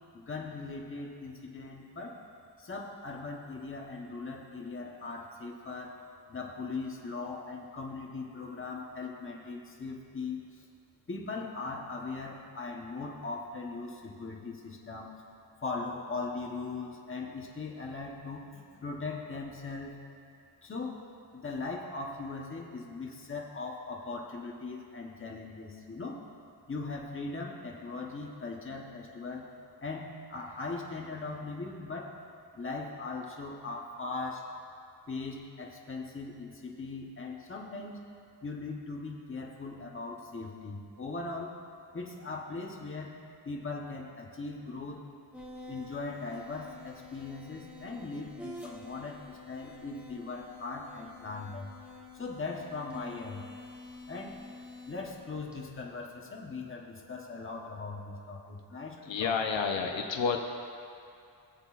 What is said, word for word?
gun-related incident, but some urban area and rural area are safer. The police, law, and community program help maintain safety. People are aware and more often use security systems, follow all the rules, and stay alert to protect themselves. So the life of U S A is mixture of opportunities and challenges. You know, you have freedom, technology, culture, festival, and a high standard of living. But life also are fast, paced, expensive in city, and sometimes you need to be careful about safety. Overall, it's a place where people can achieve growth, enjoy diverse experiences, and live in a modern style if they work hard and plan well. So that's from my end. And let's close this conversation. We have discussed a lot about this topic. Nice to talk Yeah, to yeah, you. yeah. It was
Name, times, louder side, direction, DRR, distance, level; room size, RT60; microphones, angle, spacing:
voice 1, 0.1-2.2 2.6-6.0 6.3-10.7 11.1-15.1 15.6-20.0 20.6-21.0 21.3-26.2 26.7-29.5 29.8-32.1 32.5-34.5 35.1-38.0 38.4-41.6 41.9-43.1 43.4-45.0 45.7-51.7 52.1-53.5 54.1-54.4 54.9-59.4, left 3 dB, 30° left, -2 dB, 1.2 m, -39 dB
sound 1, 45.3-55.8, left 3 dB, 5° right, 1.3 m, -48 dB
voice 2, 59.0-60.4, left 5 dB, 80° left, 3 dB, 0.9 m, -30 dB
22.0 x 7.9 x 2.5 m, 2.5 s
wide cardioid pair, 150°, 44 cm